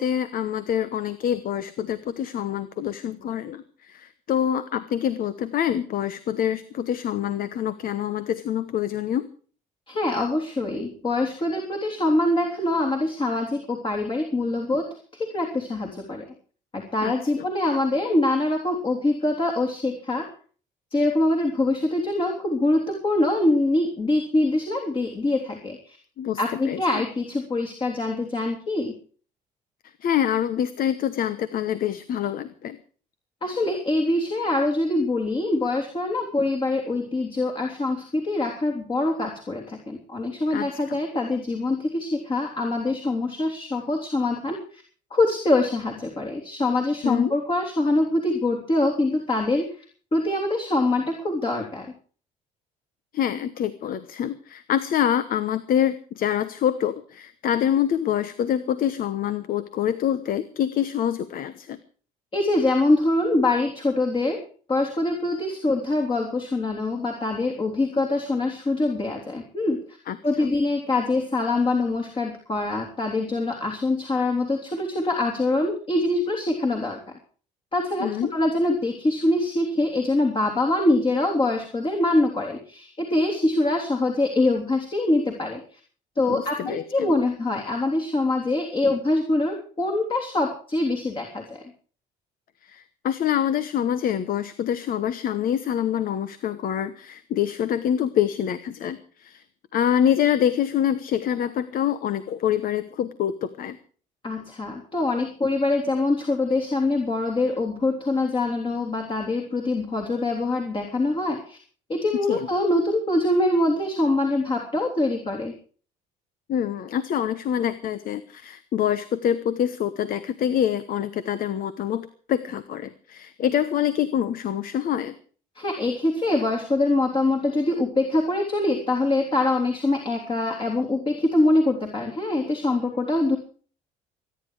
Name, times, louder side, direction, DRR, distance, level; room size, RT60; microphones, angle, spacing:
voice 1, 0.0-9.3 17.0-17.4 26.2-26.4 26.6-27.0 30.0-32.8 40.5-41.0 47.0-47.3 53.1-61.8 70.1-70.5 78.0-78.3 86.3-87.1 92.6-99.4 99.7-103.8 112.3-112.5 116.5-125.1, left 10 dB, 60° left, 13 dB, 1.1 m, -26 dB
voice 2, 9.9-16.2 16.7-20.3 20.9-26.0 26.4-29.0 33.4-44.8 45.1-49.8 50.1-51.9 62.3-64.4 64.7-70.0 70.2-77.0 77.7-85.8 86.2-91.6 104.2-111.6 111.9-115.5 125.6-133.4, left 2 dB, 30° left, 1 dB, 3.5 m, -24 dB
24.0 x 10.0 x 4.8 m, 0.43 s
cardioid pair, 110°, 17 cm